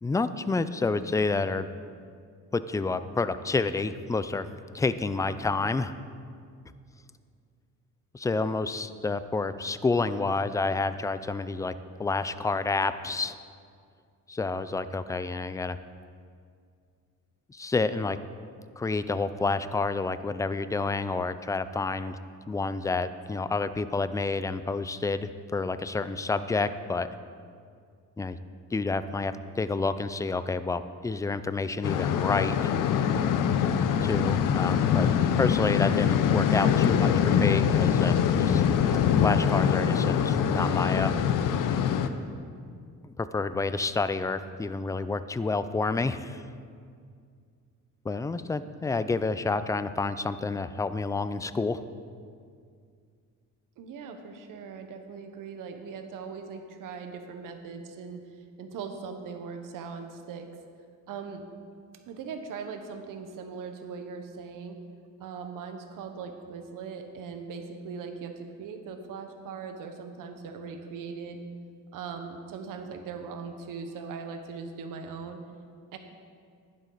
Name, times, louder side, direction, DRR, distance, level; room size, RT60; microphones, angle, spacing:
voice 1, 0.0-1.7 2.5-4.5 4.7-5.9 8.1-11.7 12.0-13.4 14.3-15.8 17.5-18.2 18.8-22.2 22.5-27.1 28.2-28.4 28.7-32.7 34.0-35.1 35.3-41.1 43.0-46.4 48.0-51.8, left 3 dB, 10° left, 13 dB, 0.3 m, -29 dB
sound 1, 31.8-42.1, left 8 dB, 80° left, 0.7 m, -24 dB
voice 2, 53.8-60.5 61.1-61.4 62.1-64.8 65.2-71.4 71.9-75.4 75.9-76.0, right 5 dB, 80° right, 6 dB, 1.2 m, -40 dB
11.0 x 11.0 x 4.0 m, 2.2 s
cardioid pair, 115°, 32 cm